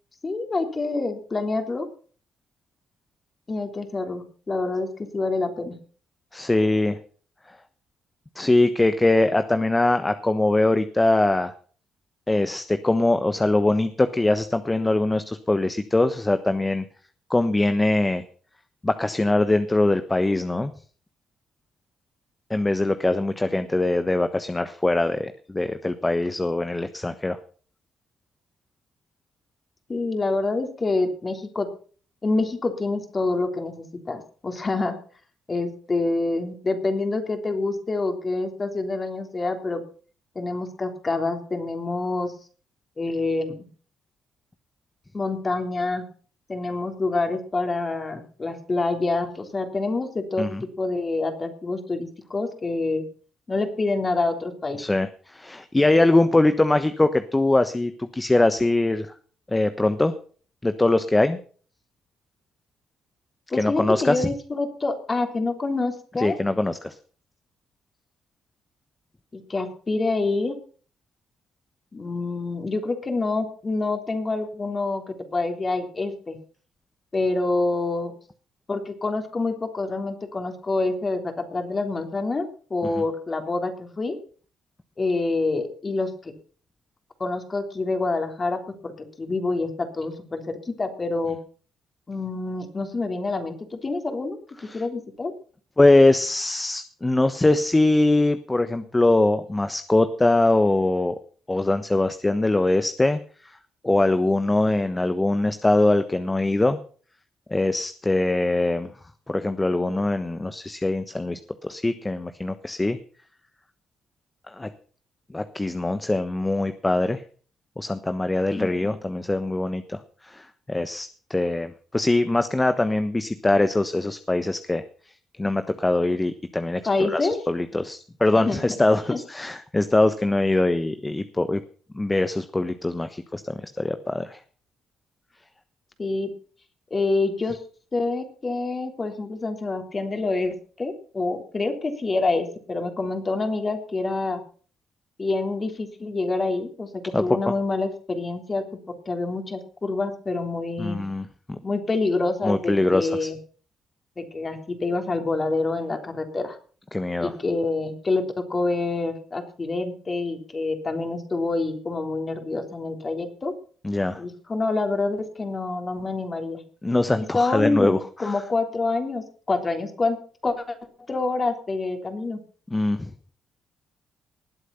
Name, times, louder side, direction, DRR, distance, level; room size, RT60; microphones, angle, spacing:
voice 1, 0.2-1.9 3.5-5.8 29.9-31.7 32.2-35.0 35.5-39.8 40.4-42.3 43.0-43.7 45.1-46.0 46.5-53.0 53.5-54.8 63.5-66.4 69.3-70.6 71.9-76.4 77.1-78.1 78.7-84.2 85.0-86.3 87.2-91.4 92.1-95.3 118.5-119.0 126.9-127.4 128.5-128.6 129.1-129.2 136.0-136.3 136.9-137.6 137.9-144.4 145.2-151.0 151.6-153.4 154.2-156.6 157.2-163.5 164.2-166.6 167.2-170.8 171.1-172.4, left 3 dB, 35° left, 5 dB, 3.5 m, -27 dB
voice 2, 6.3-7.0 8.4-11.5 12.3-16.8 17.3-18.2 18.8-20.7 22.5-27.4 50.4-50.6 54.8-59.1 59.5-60.1 60.6-61.4 63.6-64.3 66.1-66.9 94.6-94.8 95.8-101.1 101.5-103.2 103.8-106.8 107.5-108.9 109.3-113.0 114.5-114.7 115.3-117.2 117.8-124.8 125.4-131.6 131.9-134.4 147.1-147.2 150.8-151.6 152.4-153.3 156.9-157.3 163.8-164.2 166.8-168.3 172.7-173.1, left 2 dB, 20° left, 10 dB, 1.2 m, -22 dB
19.5 x 8.1 x 5.7 m, 0.43 s
hypercardioid pair, 50°, 0 cm